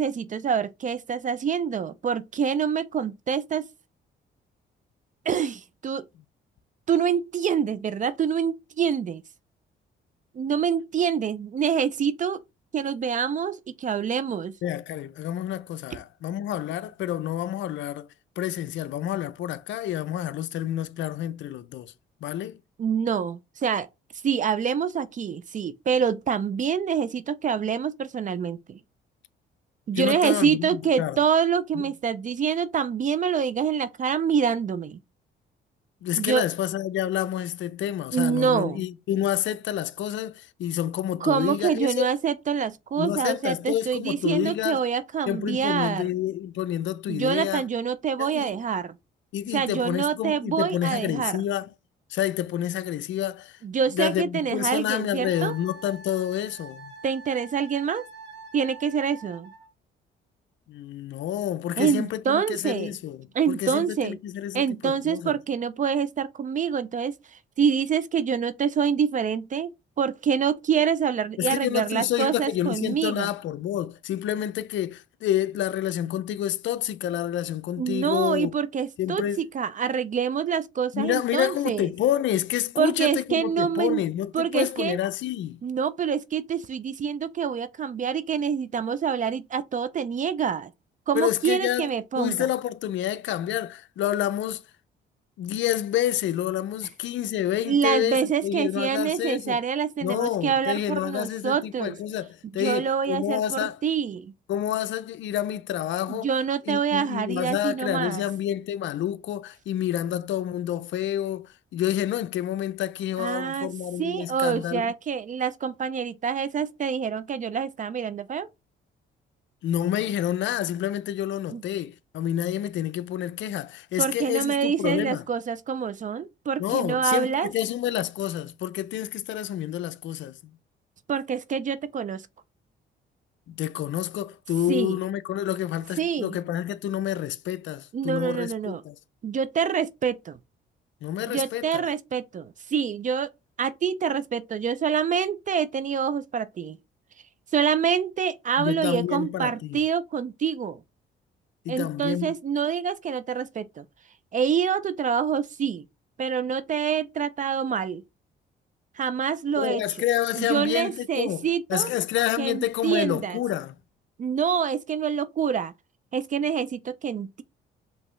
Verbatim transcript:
Necesito saber qué estás haciendo. ¿Por qué no me contestas? Tú, tú no entiendes, ¿verdad? Tú no entiendes. No me entiendes. Necesito que nos veamos y que hablemos. Vea, Karen, hagamos una cosa, vea, vamos a hablar, pero no vamos a hablar presencial, vamos a hablar por acá y vamos a dejar los términos claros entre los dos, ¿vale? No, o sea, sí, hablemos aquí, sí, pero también necesito que hablemos personalmente. Yo Yo no te voy a necesito que mentir, todo lo que me estás diciendo también me lo digas en la cara mirándome. es que la Yo, vez pasada ya hablamos de este tema, o sea, no, no, no. y tú no aceptas las cosas y son como tú ¿Cómo digas, que yo eso, no acepto las no cosas? O sea, aceptas, te todo es estoy como tú diciendo que digas, voy a siempre imponiendo, cambiar. imponiendo tu Jonathan, idea. yo no te voy a dejar. O Y, y sea, te yo pones no como- te y te voy pones a dejar. agresiva, o sea, y te pones agresiva. Yo sé Desde que mi tenés a personas a alguien, mi ¿cierto? alrededor notan todo eso. ¿Te interesa alguien más? Tiene que ser eso. No, porque siempre tiene que ser Entonces, eso. Porque siempre tiene entonces, que ser ese tipo de entonces, ¿por cosas. qué no puedes estar conmigo? Entonces, si dices que yo no te soy indiferente, ¿por qué no quieres hablar y Es que yo no arreglar te las estoy diciendo que cosas yo no siento conmigo? nada por vos. Simplemente que eh, la relación contigo es tóxica, la relación No, y contigo porque es siempre. tóxica, arreglemos las cosas Mira, mira cómo te entonces. pones, que Porque es escúchate que cómo te no me, pones. No te porque puedes es poner que, así. no, pero es que te estoy diciendo que voy a cambiar y que necesitamos hablar y a todo te niegas. Pero ¿Cómo es que quieres que ya me tuviste la ponga? oportunidad de cambiar. Lo hablamos diez veces, lo hablamos quince veinte Las veces. Te veces dije, que no sean hagas eso. necesarias las tenemos que No, te hablar dije, no por hagas ese tipo de nosotros. cosas. Te Yo lo dije, voy a ¿cómo hacer vas por a, ti. cómo vas a ir a mi trabajo Yo no te y, voy a y- y dejar ir vas así a crear ese nomás. ambiente maluco y mirando a todo el mundo feo? Y yo dije, no, ¿en qué momento aquí va a Ah, formar un sí, o escándalo? sea que las compañeritas esas te dijeron que yo las estaba mirando feo. No me dijeron nada, simplemente yo lo noté. A mí nadie me tiene que poner queja. Es ¿Por que qué no ese es me tu dices las problema. cosas como son? ¿Por qué no No, siempre te hablas? asume las cosas. ¿Por qué tienes que estar asumiendo las cosas? Porque es que yo te conozco. Te conozco, tú Sí, no me conoces, lo que falta es, lo que sí. pasa es que tú no me respetas, tú No, no no, no, no, no. respetas, Yo te respeto. no me Yo te respetas. respeto. Sí, yo a ti te respeto. Yo solamente he tenido ojos para ti. Solamente Yo hablo y he también para ti, compartido contigo. y Entonces, también, no digas que no te respeto. He ido a tu trabajo, sí, pero no te he tratado mal. Jamás lo he pero has hecho. creado ese Yo ambiente como, necesito has, has creado ese que ambiente como de entiendas. locura. No, es que no es locura. Es que necesito que entiendas.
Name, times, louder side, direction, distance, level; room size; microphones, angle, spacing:
voice 1, 0.0-3.7 5.3-6.0 6.9-9.2 10.3-12.4 12.7-14.5 22.8-23.9 24.2-28.8 29.9-35.0 36.2-36.4 38.1-38.8 41.2-46.0 47.1-49.0 49.5-51.4 53.6-55.5 57.0-58.0 58.5-59.5 61.8-63.0 63.3-64.2 64.5-69.7 70.0-73.3 77.8-81.9 82.8-84.0 84.3-85.0 85.6-90.7 91.1-92.4 97.7-102.0 102.6-104.3 106.1-108.2 113.2-113.7 114.0-118.5 121.5-121.6 124.0-127.5 131.1-132.2 134.7-134.9 136.0-136.4 137.9-138.8 139.2-140.4 141.3-143.3 143.6-146.8 147.5-150.8 151.7-153.8 154.3-155.8 156.2-158.0 159.0-159.8 160.4-161.9 162.4-163.4 164.2-165.7 166.1-167.4, right 7 dB, 40° right, 0.4 m, -26 dB
voice 2, 14.6-18.1 18.4-21.9 22.2-22.6 29.9-31.2 31.7-31.8 36.0-42.2 43.0-44.8 45.3-47.6 48.2-48.5 49.3-51.7 52.1-53.6 53.9-56.9 60.7-65.4 71.4-78.5 79.0-79.4 80.9-85.6 91.1-91.9 92.2-94.7 95.4-99.6 100.0-103.8 104.5-106.3 106.7-114.9 119.6-125.2 126.6-130.6 133.5-139.0 141.0-141.8 148.6-149.8 151.6-152.4 159.6-163.7, left 11 dB, 70° left, 0.5 m, -28 dB
Wind instrument woodwind instrument, 55.2-59.7, right 3 dB, 65° right, 1.8 m, -45 dB
5.3 x 2.9 x 3.1 m
cardioid pair, 90°, 20 cm